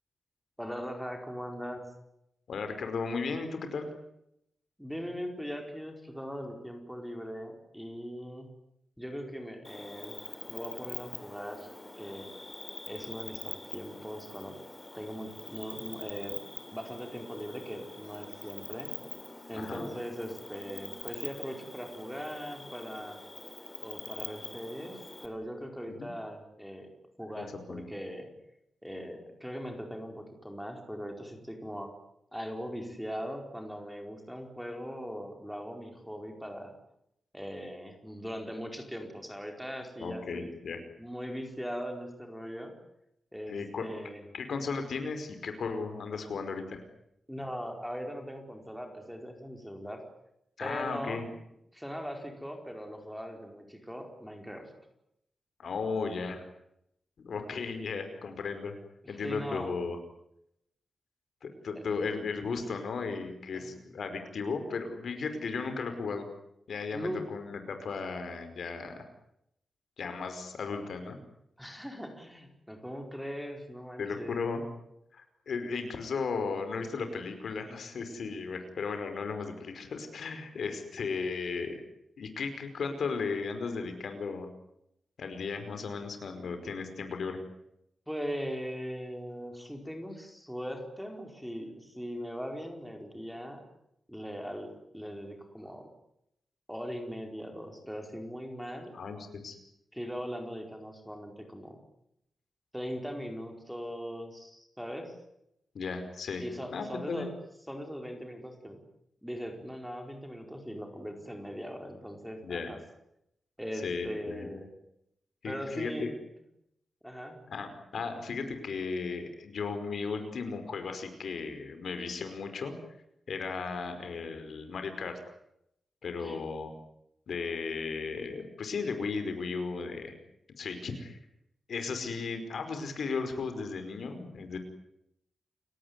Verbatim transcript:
Hola Rafa, ¿cómo andas? Hola Ricardo, muy bien, ¿y tú qué tal? Bien, bien, bien, pues ya aquí disfrutando de mi tiempo libre y yo creo que me, eh, me voy a poner a jugar, que es uno de mis pasatiempos cuando tengo muy, mu- eh, bastante tiempo libre, que no es siempre. Ajá. Entonces, este, pues sí aprovecho para jugar, para, o para ver series, pero yo creo que Ujú. ahorita eh, jugar, Eso fue. porque eh, creo que me entretengo un poquito más, porque ahorita sí estoy como algo viciado. Cuando me gusta un juego, lo hago mi hobby para eh, durante mucho tiempo. O sea, ahorita sí ya Ok, estoy ya. muy viciado en este rollo. Eh, ¿cuál- Este, ¿qué consola tienes y qué juego andas jugando ahorita? no, ahorita no tengo consola, pues es, es en mi celular, Ah, ok. pero suena básico, pero lo jugaba desde muy chico, Minecraft. Oh, ya. Ok, ya, comprendo. Sí, Entiendo no. tu, tu, tu- eh, tu- el, el gusto, ¿no? Y que es adictivo, pero fíjate que yo nunca lo he jugado. Ya, ya me nun- tocó una etapa ya, ya más adulta, ¿no? No, ¿cómo crees? No Te lo manches. juro. E e incluso no he visto la película, no sé si, bueno, pero bueno, no hablemos de películas. Este, ¿y qué, qué cuánto le andas dedicando al día, más o menos, cuando tienes tiempo libre? Pues si tengo suerte, si, si me va bien en el día, le, al- le dedico como hora y media, dos, pero si muy mal, Ay, ustedes. sí luego le ando dedicando solamente como treinta minutos, ¿sabes? Ya, sí. Y son, Ah, pues son de está bien. esos, son de esos veinte minutos que dices, no, no, veinte minutos y lo conviertes en media hora, entonces, Ya, ajá. sí, está bien. Este, Fí- pero Fíjate, sí, ajá. ah, ah, fíjate que yo mi último juego así que me vició mucho era el Mario Kart, pero de, pues sí, de Wii, de Wii U, de Switch. Eso sí, ah, pues es que yo los juegos desde niño, eh,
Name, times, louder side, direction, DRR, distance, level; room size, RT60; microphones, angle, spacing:
voice 1, 0.6-1.8 4.8-8.5 9.0-10.2 10.5-12.3 12.9-14.5 14.9-16.4 16.7-18.9 19.5-23.2 23.8-26.9 27.2-28.3 28.8-31.9 32.3-36.7 37.3-40.5 41.0-42.7 43.3-44.2 47.3-50.0 50.6-51.2 51.7-54.7 59.0-59.7 61.7-61.8 63.5-63.7 66.9-67.2 71.6-74.4 88.1-93.6 94.1-95.9 96.7-98.9 99.9-101.8 102.7-105.2 106.4-107.4 107.7-108.8 109.2-112.8 113.6-114.7 115.4-116.1 117.0-117.4 126.2-126.4, equal, ahead, 4 dB, 4.8 m, -40 dB
voice 2, 2.5-3.9 19.5-19.8 26.0-26.1 27.3-27.8 40.0-40.8 43.5-43.9 44.3-46.8 50.6-51.2 55.6-56.4 57.2-58.7 59.1-60.0 61.4-66.2 66.7-69.0 70.0-71.2 74.0-74.6 75.1-81.8 82.2-84.5 85.2-87.4 98.9-99.6 105.7-106.4 106.7-107.3 112.4-112.7 113.8-114.5 115.4-116.1 117.5-122.7 123.3-125.2 126.0-126.7 127.3-130.1 130.6-131.2 131.7-134.6, left 4 dB, 65° left, 7 dB, 5.1 m, -35 dB
Cricket, 9.6-25.3, left 2 dB, 20° left, 3.7 m, -44 dB
30.0 x 18.0 x 9.7 m, 0.78 s
wide cardioid pair, 165°, 0 cm